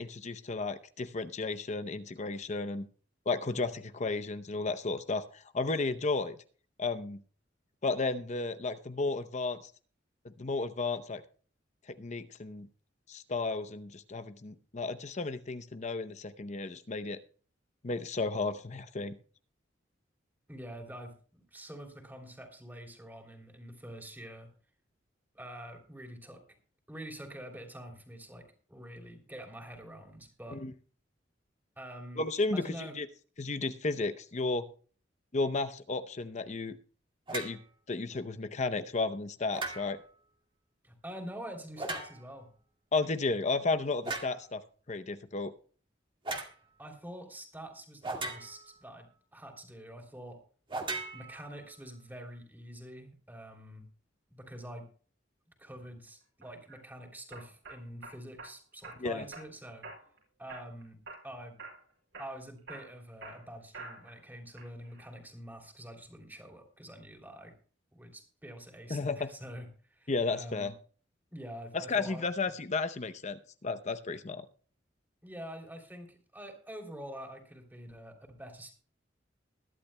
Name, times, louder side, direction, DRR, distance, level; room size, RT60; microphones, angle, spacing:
voice 1, 0.0-2.9 3.3-6.4 6.8-7.2 7.8-9.7 10.2-11.2 11.9-12.7 13.1-17.2 17.8-19.2 30.5-30.7 32.2-33.1 33.4-34.6 35.3-36.8 37.3-37.6 37.9-40.0 42.9-44.6 44.9-45.5 59.0-59.2 68.9-69.3 70.1-70.7 71.7-74.5, left 3 dB, 40° left, 10 dB, 0.7 m, -33 dB
voice 2, 20.5-24.5 25.3-26.4 26.9-30.6 31.8-32.2 32.5-33.0 40.8-42.5 46.8-50.4 51.1-53.9 54.3-54.9 55.6-59.9 60.4-61.6 62.2-67.5 67.9-70.7 71.3-72.3 75.2-78.7, right 1 dB, 10° right, 3 dB, 3.1 m, -46 dB
Single clangs, 37.3-37.6 39.5-40.1 41.8-42.4 44.0-44.4 46.2-46.5 48.0-48.8 50.7-51.8, right 3 dB, 25° right, 1.9 m, -38 dB
sound 1, 56.4-56.8 57.3-58.5 58.8-59.5 59.8-60.2 60.5-61.3 61.6-61.8 62.1-64.2 64.6-65.1, right 3 dB, 70° right, 7.1 m, -47 dB
21.0 x 12.0 x 2.2 m, 0.42 s
head